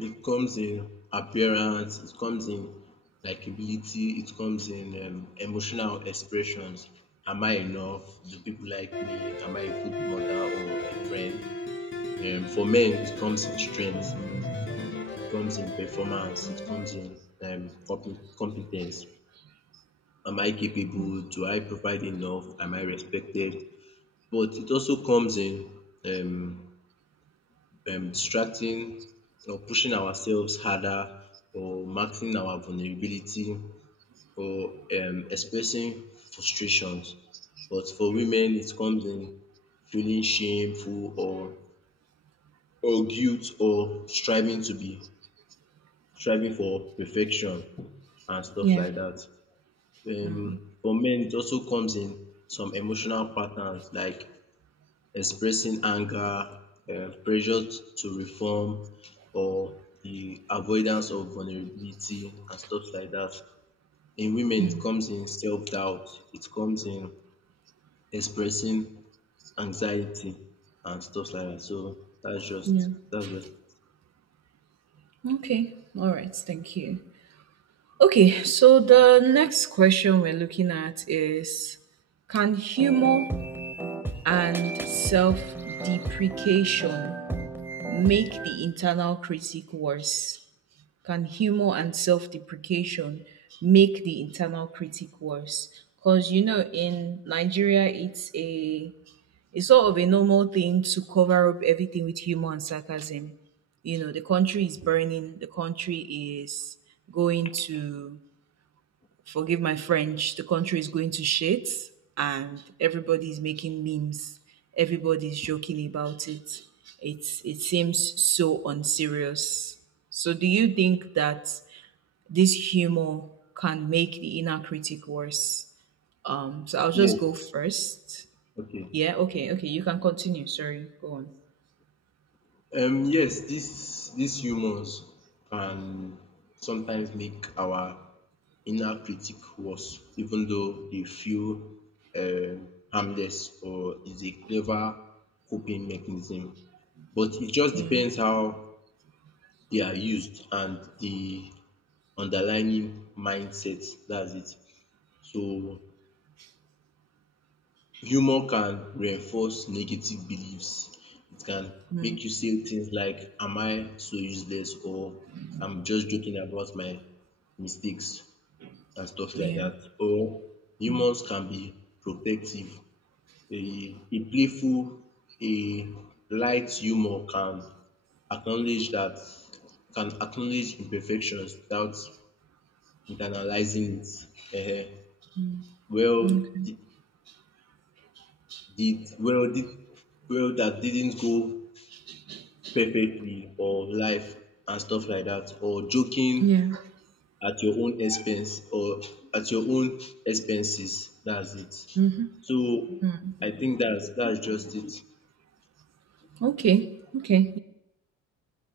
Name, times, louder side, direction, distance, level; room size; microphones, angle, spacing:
voice 1, 0.0-2.7 3.2-6.9 7.2-11.4 12.2-14.1 15.3-19.0 20.2-23.6 24.3-25.7 26.0-26.6 27.9-28.9 29.4-31.1 31.5-33.7 34.4-36.0 36.3-37.1 37.7-39.3 39.9-41.5 42.8-45.0 46.2-47.9 48.3-49.1 50.0-50.6 50.8-52.1 52.5-54.2 55.1-56.6 56.9-59.7 60.0-63.4 64.2-67.1 68.1-68.9 69.6-70.4 70.8-71.9 72.2-72.7 73.1-73.5 84.9-85.1 126.9-127.2 128.6-128.9 132.7-135.1 135.5-136.2 136.6-138.0 138.7-141.7 142.1-145.0 145.5-146.5 147.1-148.6 149.7-151.5 152.2-154.5 155.2-155.8 158.0-161.7 162.0-165.2 165.6-167.0 167.6-168.2 169.0-170.4 170.8-171.7 172.0-172.8 173.5-175.0 175.4-177.7 178.3-179.5 179.9-182.1 183.1-184.9 185.9-186.4 186.7-186.8 188.8-189.7 190.3-191.9 192.7-194.4 194.7-196.5 197.4-202.0 202.5-203.0 203.4-205.0, left 2 dB, 20° left, 3.0 m, -30 dB
sound 1, 8.9-16.9, left 2 dB, 40° left, 7.5 m, -34 dB
voice 2, 50.2-50.6 62.1-62.2 64.6-64.8 72.7-73.3 75.2-75.7 75.9-77.0 78.0-81.8 82.3-83.3 84.2-87.1 87.9-90.4 91.0-93.2 93.5-98.9 99.5-103.3 103.8-106.7 107.1-108.2 109.3-111.9 112.2-114.3 114.8-119.7 120.1-121.8 122.3-123.3 123.6-125.6 126.2-128.2 128.9-131.3 144.4-144.5 147.0-147.1 147.7-148.0 157.9-158.1 161.9-162.2 165.3-165.7 168.6-168.8 169.3-169.7 170.9-171.0 185.4-185.6 186.2-186.7 188.2-188.3 188.5-188.7 191.9-192.8 196.4-196.8 202.0-202.3 203.0-203.3 206.4-207.6, right 9 dB, 60° right, 1.9 m, -25 dB
sound 2, 82.8-88.5, right 3 dB, 5° right, 5.7 m, -33 dB
25.5 x 23.5 x 8.3 m
cardioid pair, 90°, 30 cm